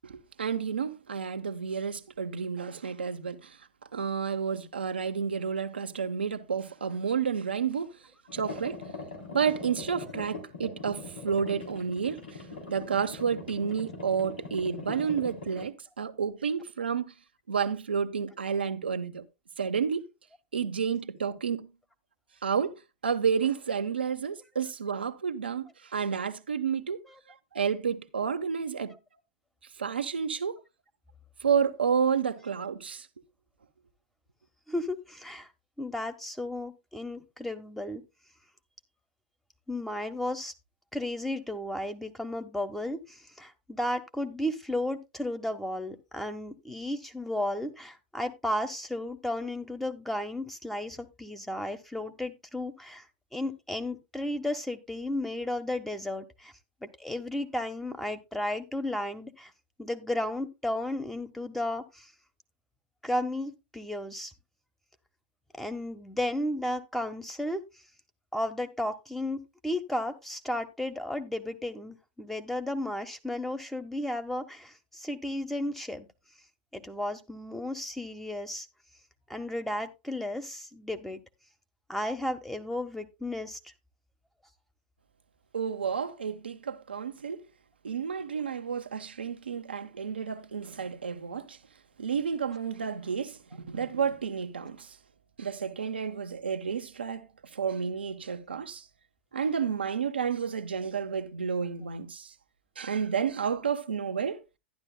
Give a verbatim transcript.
And you know, I had the weirdest uh, dream last night as well. Uh, I was uh, riding a roller coaster made up of a molten rainbow chocolate, but instead of track, it uh, floated on air. The cars were teeny hot air balloon with legs uh, opening from one floating island to another. Suddenly, a giant talking owl, uh, wearing sunglasses, uh, swooped down and asked me to help it organize a fashion show for all the clouds. That's so incredible. Mine was crazy too. I become a bubble that could be float through the wall, and each wall I passed through turned into the giant slice of pizza. I floated through in entry the city made of the desert, but every time I tried to land, the ground turned into the gummy bears. And then the council of the talking teacups started a debating whether the marshmallow should be have a citizenship. It was most serious and ridiculous debate I have ever witnessed. Oh wow, a teacup council. In my dream, I was a shrinking and ended up inside a watch, living among the gates that were teeny towns. The second end was a racetrack for miniature cars, and the minute end was a jungle with glowing vines. And then, out of nowhere,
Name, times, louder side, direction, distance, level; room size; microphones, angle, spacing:
voice 1, 0.0-3.6 3.9-8.0 8.3-8.8 9.3-17.1 17.5-19.2 19.6-20.1 20.5-21.7 22.4-27.0 27.5-28.9 29.8-30.6 31.4-33.1 85.5-87.4 87.8-91.6 92.0-95.0 95.4-97.3 97.5-98.9 99.3-102.3 102.8-104.4, right 6 dB, 90° right, 0.9 m, -30 dB
sound 1, 8.3-15.7, left 3 dB, 85° left, 3.5 m, -42 dB
voice 2, 34.7-35.5 35.8-38.0 39.7-40.5 40.9-53.0 53.3-56.5 56.8-59.5 59.8-62.1 63.0-64.3 65.6-67.6 68.3-76.1 76.7-78.7 79.3-81.2 81.9-83.6, left 1 dB, 5° left, 1.2 m, -34 dB
12.5 x 10.5 x 2.2 m
hypercardioid pair, 95°, 5 cm